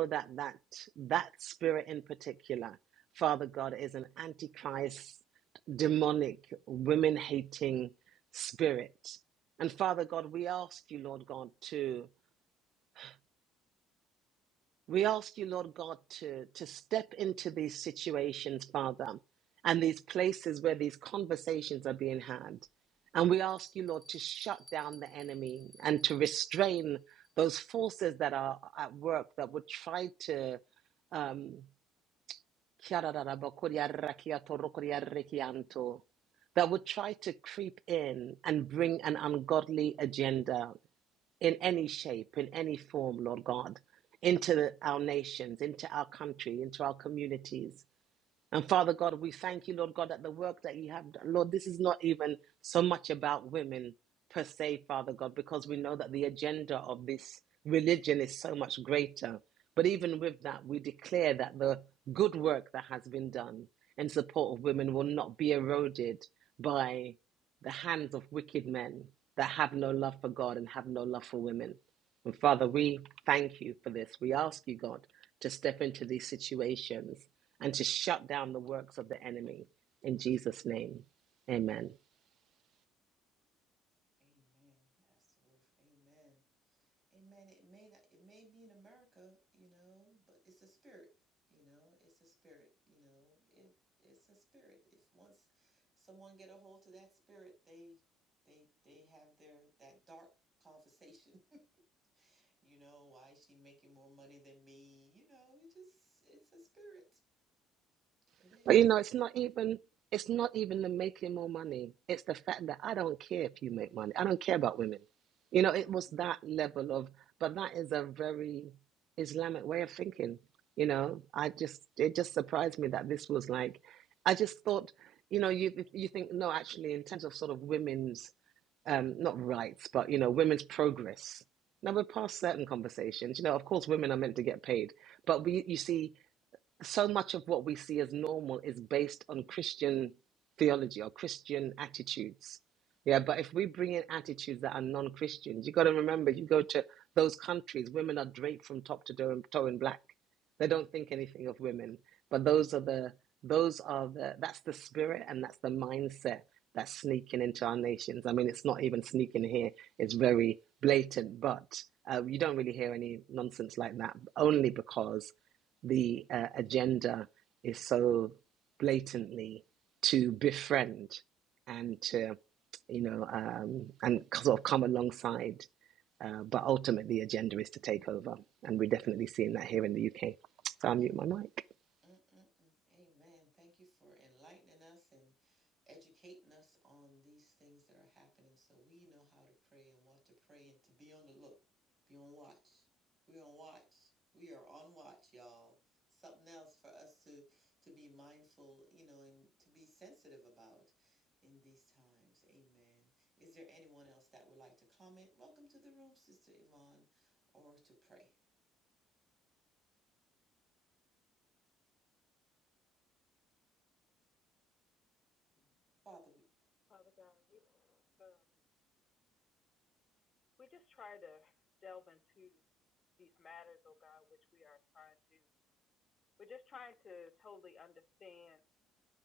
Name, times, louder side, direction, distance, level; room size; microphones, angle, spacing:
voice 1, 0.0-2.8 3.2-5.1 5.7-7.9 8.3-9.2 9.6-12.1 13.0-13.1 14.9-19.2 19.6-22.6 23.1-27.0 27.4-30.6 31.1-31.7 32.3-32.4 32.8-36.0 36.6-40.7 41.4-43.8 44.2-47.7 48.5-52.4 52.6-53.9 54.3-57.4 57.6-59.4 59.8-63.7 64.0-66.2 66.6-67.1 67.6-69.1 69.4-71.8 72.2-75.0 75.4-77.2 77.6-79.7 80.0-81.0 81.5-82.0 108.7-109.8 110.1-115.0 115.5-117.1 117.4-118.7 119.2-120.4 120.8-124.0 124.2-128.3 128.9-131.4 131.8-136.1 136.8-140.1 140.6-142.6 143.1-146.8 147.2-150.0 150.6-152.0 152.3-153.1 153.4-156.4 156.7-160.6 160.8-165.3 165.8-167.3 167.6-168.3 168.8-169.6 170.0-171.2 171.7-172.4 172.9-175.6 176.2-180.4 180.6-181.5, right 11 dB, 60° right, 0.4 m, -33 dB
Bell, 22.7-22.8 23.5-28.1, equal, 10° right, 1.8 m, -61 dB
voice 2, 84.2-91.1 91.5-93.7 94.0-98.0 98.4-100.3 100.6-101.8 102.1-107.2 108.4-108.7 181.0-181.2 182.0-191.6 192.1-192.9 193.3-208.3 216.0-216.4, right 1 dB, 25° right, 6.2 m, -61 dB
voice 3, 216.9-218.4 220.6-221.5 221.8-222.6 223.2-224.2 224.5-225.4 226.4-228.6, left 5 dB, 35° left, 1.3 m, -56 dB
9.7 x 7.4 x 5.0 m
cardioid pair, 95°, 0 cm